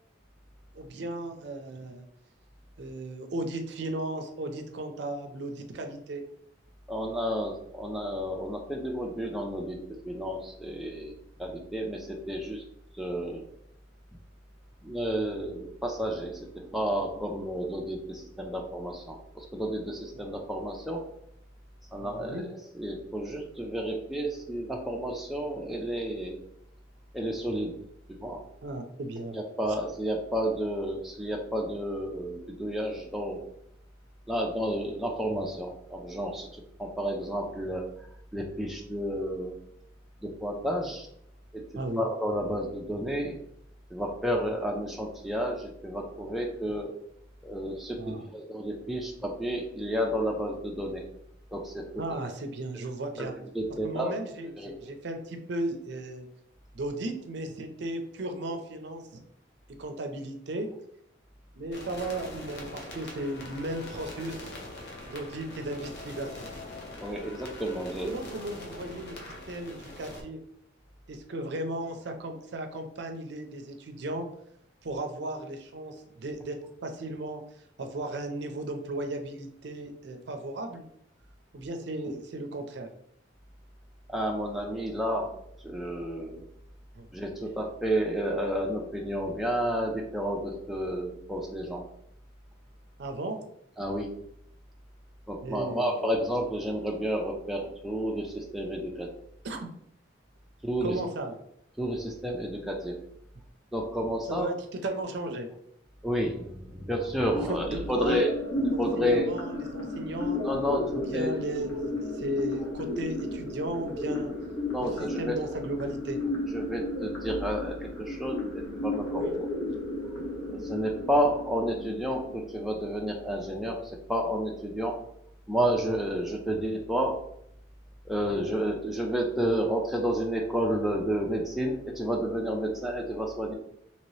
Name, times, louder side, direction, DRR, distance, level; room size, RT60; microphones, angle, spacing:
voice 1, 0.7-2.1 2.8-6.2 22.0-22.5 28.6-29.4 41.8-42.0 48.0-48.3 52.0-53.3 53.8-56.3 56.7-59.2 59.8-60.7 61.6-64.5 65.1-66.5 68.0-69.2 69.5-70.4 71.1-74.3 74.8-76.5 76.8-77.4 77.8-80.8 81.5-82.9 87.0-87.1 93.0-93.4 95.4-96.1 99.4-99.7 100.8-101.4 104.3-105.5 107.5-108.2 108.7-110.4 111.1-114.3 114.8-114.9 115.2-116.2 119.2-119.4 128.3-128.4, right 1 dB, 60° right, 6 dB, 0.5 m, -35 dB
voice 2, 6.9-9.8 10.0-11.1 11.4-12.6 13.0-13.4 14.8-21.0 21.9-22.5 22.7-26.4 27.1-27.7 28.2-28.4 29.3-33.4 34.3-37.8 38.3-39.5 40.2-41.1 41.5-41.6 42.0-43.4 43.9-46.9 47.4-51.0 51.5-51.9 53.2-53.3 53.5-54.1 54.6-54.9 67.0-68.1 84.1-85.3 85.6-86.4 87.1-91.8 93.8-94.1 95.3-99.1 100.6-101.0 101.8-103.0 103.7-104.5 106.0-108.3 108.8-109.3 110.4-111.3 114.7-115.3 116.5-119.5 120.5-125.0 125.5-127.2 128.1-133.5, equal, ahead, -1 dB, 0.4 m, -31 dB
Marcato Copy Radio, 61.7-70.2, left 2 dB, 60° left, 0.7 m, -43 dB
sound 1, 107.2-123.2, left 2 dB, 75° left, 1.2 m, -34 dB
2.9 x 2.8 x 3.1 m, 0.70 s
head